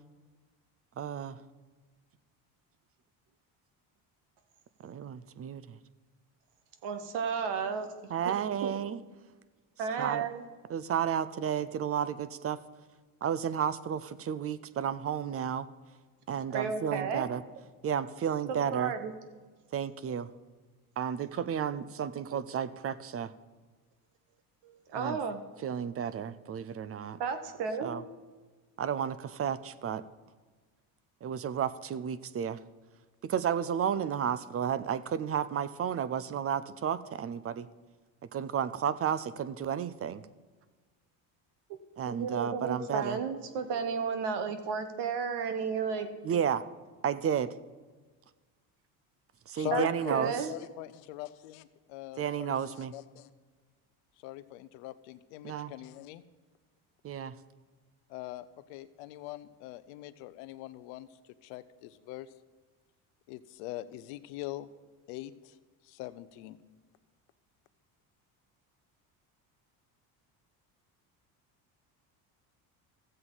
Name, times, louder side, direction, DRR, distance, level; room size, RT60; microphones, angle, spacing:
voice 1, 1.0-1.4 4.8-5.8 8.1-9.0 10.0-10.2 10.7-12.6 13.2-15.7 16.3-17.4 17.8-18.9 19.7-20.3 21.0-23.3 24.9-25.2 25.6-27.2 27.8-28.0 28.8-30.0 31.2-32.6 33.2-37.7 38.3-40.2 42.0-43.2 46.2-46.6 47.0-47.5 49.5-50.3 52.2-52.9 55.4-55.7 57.0-57.3, right 8 dB, 35° right, 16 dB, 0.5 m, -32 dB
voice 2, 6.8-7.9 8.2-8.3 8.6-8.7 9.8-10.4 16.5-17.2 18.5-19.1 22.3-22.4 24.6-25.4 27.2-27.9 42.1-46.1 49.7-50.5, right 6 dB, 65° right, 8 dB, 1.3 m, -33 dB
voice 3, 49.5-53.3 54.2-56.2 58.1-61.1 61.4-62.3 63.3-64.7 65.1-65.5 65.8-66.6, left 15 dB, 85° left, 14 dB, 0.6 m, -42 dB
14.5 x 7.7 x 4.0 m, 1.4 s
supercardioid pair, 95°, 44 cm